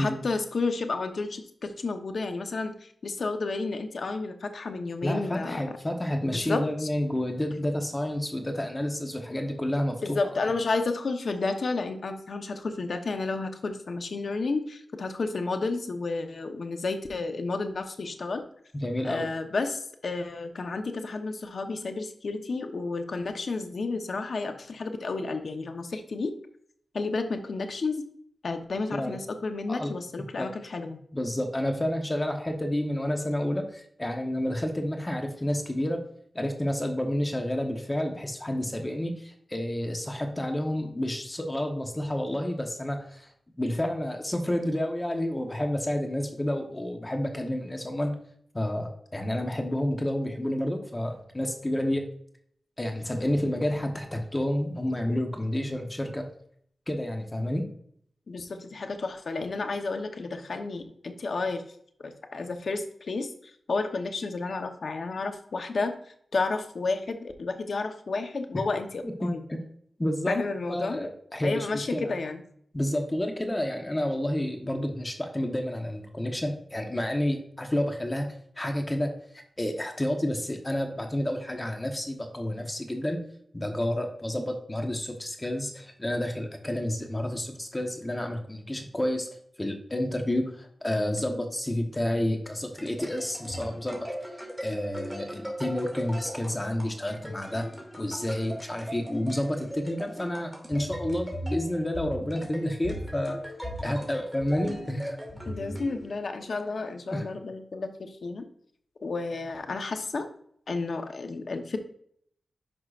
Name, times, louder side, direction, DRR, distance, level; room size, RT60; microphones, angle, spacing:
voice 1, 0.0-5.8 6.2-6.9 10.0-18.4 19.0-26.3 26.9-28.0 28.4-31.0 58.3-61.6 62.0-63.3 63.7-65.9 66.3-69.4 70.3-71.0 71.4-72.4 105.5-108.5 109.0-110.3 110.7-111.8, left 3 dB, 70° left, 6 dB, 0.9 m, -31 dB
voice 2, 5.0-10.2 18.7-19.3 28.9-29.2 29.7-29.9 30.4-30.5 31.1-36.0 36.3-43.3 43.6-48.2 48.5-52.1 52.8-56.3 56.9-57.7 69.2-69.6 70.0-70.4 70.7-72.1 72.7-78.3 78.6-79.1 79.6-83.2 83.5-89.3 89.6-97.7 98.0-103.4 103.8-105.2 107.1-107.3, left 1 dB, 20° left, 3 dB, 1.1 m, -30 dB
sound 1, 92.6-106.4, equal, ahead, 2.7 m, -39 dB
10.0 x 5.7 x 2.5 m, 0.65 s
cardioid pair, 65°, 0 cm